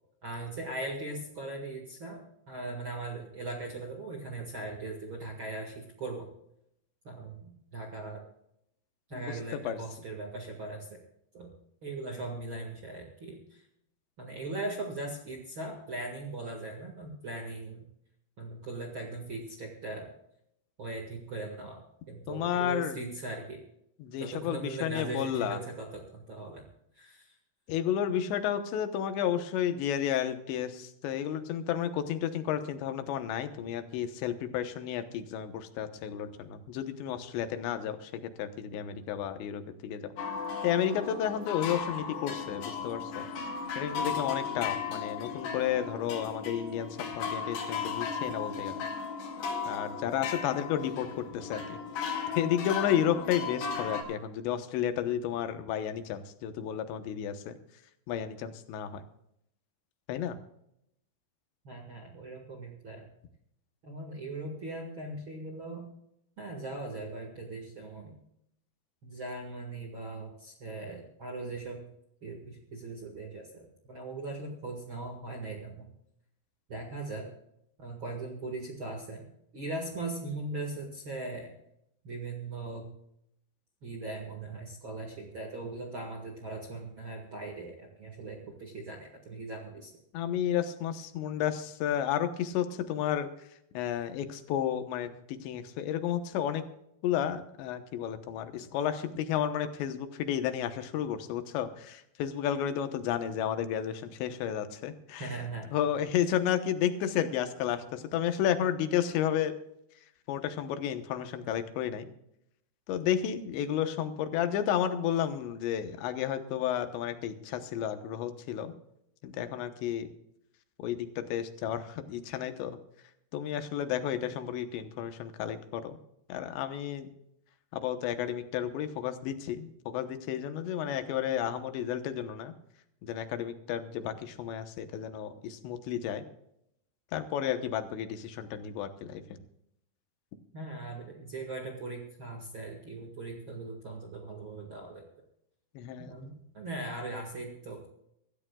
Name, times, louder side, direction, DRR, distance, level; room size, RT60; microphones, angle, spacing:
voice 1, 0.2-6.3 7.0-8.2 9.1-11.0 11.3-11.5 11.8-13.6 14.2-17.8 18.4-20.1 20.8-21.8 22.1-23.6 24.2-26.7 26.9-27.4 61.6-63.1 63.8-65.9 66.4-68.1 69.0-71.8 72.2-75.9 76.7-77.3 77.8-79.3 79.5-81.5 82.0-82.9 83.8-89.9 105.2-105.7 140.5-145.0 146.1-147.9, right 2 dB, 45° right, 1 dB, 1.8 m, -39 dB
voice 2, 9.1-9.8 22.3-23.0 24.0-25.6 27.7-38.1 38.4-40.1 40.6-43.3 43.8-48.8 49.7-57.6 58.1-59.0 60.1-60.4 90.1-93.3 93.8-96.6 97.0-105.3 105.7-109.5 110.3-112.1 112.9-118.7 119.2-120.1 120.8-122.8 123.3-126.0 126.3-127.1 127.7-132.5 133.0-136.3 137.1-139.2 145.8-146.3, left 10 dB, 85° left, 9 dB, 3.4 m, -32 dB
sound 1, 40.2-54.0, left 6 dB, 70° left, 4.1 m, -36 dB
24.5 x 13.5 x 2.4 m, 0.77 s
omnidirectional pair, 4.9 m